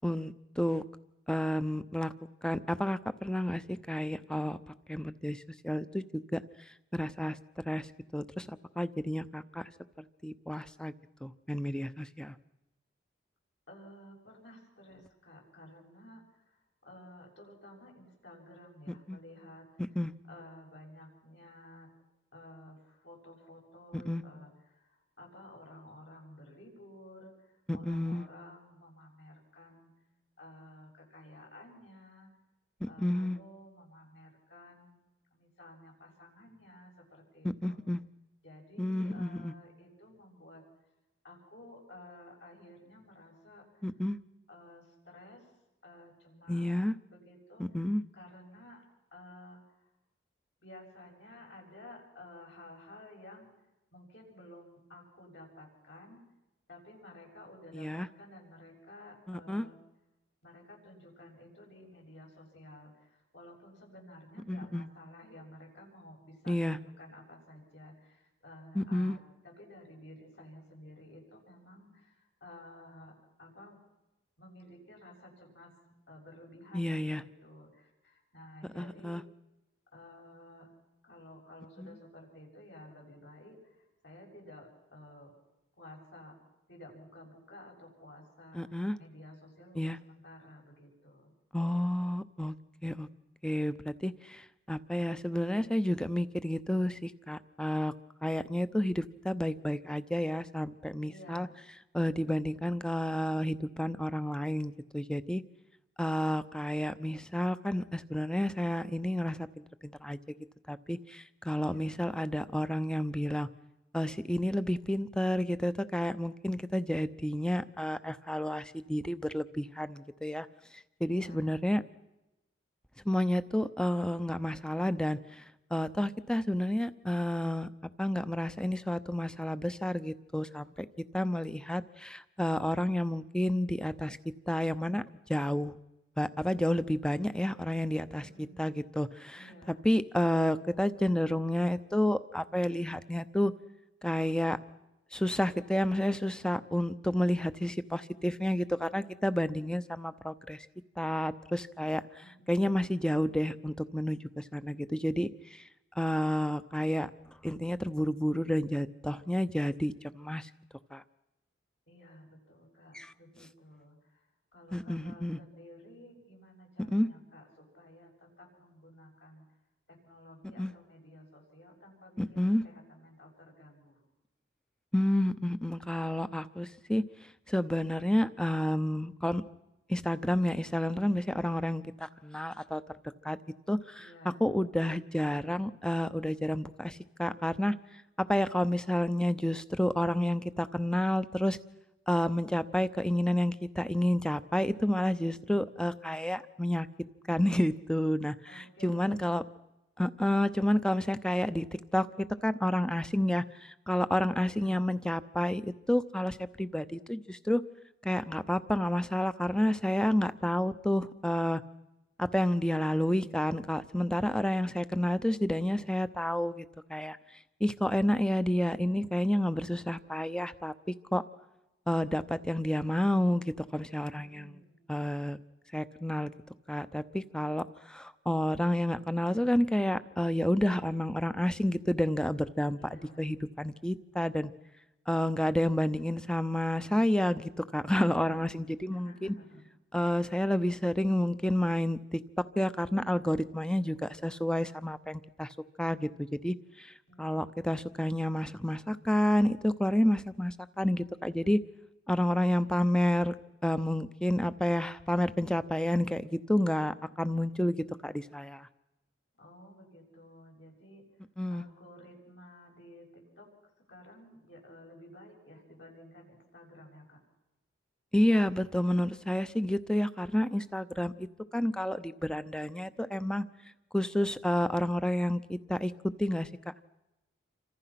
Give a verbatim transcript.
untuk, mmm, melakukan apa Kakak pernah nggak sih kayak kalau pakai media sosial itu juga ngerasa stres gitu? Terus apakah jadinya Kakak seperti puasa gitu main media sosial? Eee, pernah stres, Kak, karena, eee, terutama Instagram ya, Mhm melihat, mhm eee, banyaknya, eee, foto-foto, mhm eee, apa, orang-orang berlibur, mhm orang-orang memamerkan, eee, kekayaannya, eee, mhm lalu memamerkan misalnya pasangannya, seperti mhm itu. mhm. Jadi, Mmm, mhm mhm. eee, itu membuat aku, eee, akhirnya merasa Mhm. Eee, stres, eee, cemas Iya. begitu Mhm. karena, eee, biasanya ada, eee, hal-hal yang mungkin belum aku dapatkan, tapi mereka udah Iya. dapatkan dan mereka, Heeh. eee, mereka tunjukkan itu di media sosial. Walaupun sebenarnya Mhm nggak mhm. masalah ya mereka mau bisa Iya. tunjukkan apa saja, eee eee, Mhm. tapi dari diri saya sendiri itu memang, eee, apa, memiliki rasa cemas, eee, berlebihan Iya iya. begitu. Nah Heeh heeh. jadi, eee, kalau kalau sudah Mhm. seperti itu ya lebih baik saya tidak, eee, puasa, tidak buka-buka atau puasa Heeh. media sosial untuk Iya. sementara begitu. Oh, oke oke. Berarti, apa ya, sebenarnya saya juga mikir gitu sih, Kak, eee, kayaknya itu hidup kita baik-baik aja ya sampai misal, Iya, eee, dibandingkan kehidupan orang lain gitu. Jadi, eee, kayak misal kan, eee, sebenarnya saya ini ngerasa pinter-pinter aja gitu, tapi kalau iya, misal ada orang yang bilang, eee, si ini lebih pinter gitu, itu kayak mungkin kita jadinya, eee, evaluasi diri berlebihan gitu ya. Jadi iya, sebenarnya semuanya tuh, eee, nggak masalah dan, eee, toh kita sebenarnya, eee, apa, nggak merasa ini suatu masalah besar gitu sampai kita melihat, eee, orang yang mungkin di atas kita, yang mana jauh ba apa, jauh lebih banyak ya orang yang di atas kita mhm, gitu. iya, Tapi, eee, kita cenderungnya itu, apa ya, lihatnya tuh kayak susah gitu ya, maksudnya susah untuk melihat sisi positifnya gitu, karena kita bandingin sama progres kita, terus kayak, kayaknya mhm, masih jauh deh untuk menuju ke sana gitu. Jadi, eee, kayak intinya terburu-buru dan jatuhnya jadi cemas gitu, Kak. iya betul, Kak, begitu. Kalau Mhm Kakak mhm. sendiri gimana Mhm caranya, Kak, supaya tetap menggunakan teknologi mhm atau media sosial tanpa bikin mhm. kesehatan mental terganggu? Mmm, mhm mhm. Kalau aku sih sebenarnya, mmm, kalau Instagram ya, Instagram itu kan biasanya orang-orang yang kita kenal atau terdekat itu aku Iya, udah jarang, eee, udah jarang buka sih, Kak. Karena apa ya, kalau misalnya justru orang yang kita kenal terus, eee, mencapai keinginan yang kita ingin capai itu malah justru, eee, kayak menyakitkan gitu. Nah, oke cuman kalau betul. heeh, cuman kalau misalnya kayak di TikTok itu kan orang asing ya, kalau orang asing yang mencapai itu, kalau saya pribadi itu justru kayak nggak apa-apa, nggak masalah, karena saya nggak tahu tuh, eee, apa yang dia lalui kan. Kal sementara orang yang saya kenal itu setidaknya saya tahu gitu, kayak, "Ih, kok enak ya dia ini kayaknya nggak bersusah payah, tapi kok, eee, dapat yang dia mau," gitu, kalau misalnya orang yang, Mhm, eee, saya kenal gitu, Kak. Tapi kalau orang yang nggak kenal tuh kan kayak, eee, ya udah emang orang asing gitu dan nggak berdampak di betul. kehidupan kita dan, eee, nggak ada yang bandingin sama saya gitu, Kak, kalau orang asing. Jadi mungkin, eee, saya lebih sering mungkin main TikTok ya karena algoritmanya juga sesuai sama apa yang kita suka gitu. Jadi kalau Mhm, kita sukanya masak-masakan, itu keluarnya masak-masakan gitu, Kak. Jadi orang-orang yang pamer, eee, mungkin apa ya, pamer pencapaian kayak gitu nggak akan muncul gitu, Kak, di saya. oh begitu. Jadi Mhm. algoritma di TikTok sekarang ja eee, lebih baik ya dibandingkan Instagram ya, Kak? Iya betul, menurut saya sih gitu ya, karena Instagram itu kan kalau di berandanya itu emang khusus, eee, orang-orang yang kita ikuti nggak sih, Kak?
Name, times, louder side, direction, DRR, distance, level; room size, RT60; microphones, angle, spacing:
voice 1, 0.0-0.8 1.3-2.1 2.4-4.6 4.9-6.4 6.9-7.4 7.7-7.9 8.1-9.7 10.0-10.9 11.2-12.3 19.1-19.2 20.0-20.1 23.9-24.2 27.7-28.3 32.8-33.4 37.4-38.0 38.8-39.5 43.8-44.2 46.5-46.9 47.6-48.0 57.7-58.1 59.3-59.7 64.5-64.9 66.5-66.8 68.7-69.2 76.7-77.2 78.8-79.2 81.8-81.9 88.5-89.0 89.8-90.0 91.5-92.6 92.8-93.1 93.4-97.9 98.2-101.5 101.9-105.4 106.0-110.4 110.7-113.5 113.9-120.5 120.7-121.8 123.0-125.4 125.7-127.7 128.0-130.9 131.1-134.2 134.5-135.8 136.2-138.3 138.6-143.5 144.0-144.6 145.1-150.7 151.0-152.0 152.5-155.7 156.0-157.1 157.4-160.5 160.9-161.0 162.9-163.1 164.7-165.4 166.9-167.1 170.6-170.7 172.2-172.6 174.9-177.0 177.5-179.4 179.9-182.8 183.2-183.4 183.7-187.7 188.2-191.6 192.1-196.9 197.3-199.4 200.0-201.7 201.9-207.6 208.0-211.6 212.2-216.6 216.9-217.2 217.6-220.7 221.1-221.2 221.9-224.5 224.9-225.4 225.7-226.3 226.7-234.5 235.1-239.3 239.9-242.2 242.6-251.6 252.1-253.3 253.6-258.7 261.4-261.6 268.1-271.3 271.5-273.4 273.9-275.9 276.2-276.7, left 1 dB, 5° left, 13 dB, 0.8 m, -30 dB
voice 2, 13.7-19.9 20.3-21.9 22.3-29.9 30.4-32.3 32.9-35.0 35.3-37.8 38.4-40.6 41.2-43.8 44.5-45.5 45.8-46.8 47.1-47.9 48.1-48.8 49.1-49.9 50.6-53.5 53.9-56.2 56.7-59.8 60.4-73.1 73.4-73.8 74.4-75.8 76.1-79.2 79.9-80.7 81.0-85.3 85.8-86.4 86.7-91.3 101.1-101.6 111.6-112.0 121.0-121.6 138.2-138.7 139.3-139.8 152.2-152.7 161.9-169.6 169.9-174.0 184.0-184.4 195.3-195.8 198.5-199.2 204.3-204.8 224.1-224.8 232.8-233.3 238.9-239.7 247.1-247.7 259.4-261.0 261.5-263.5 263.9-267.2, left 1 dB, 70° left, -1 dB, 7.6 m, -53 dB
29.0 x 25.5 x 6.0 m, 0.96 s
head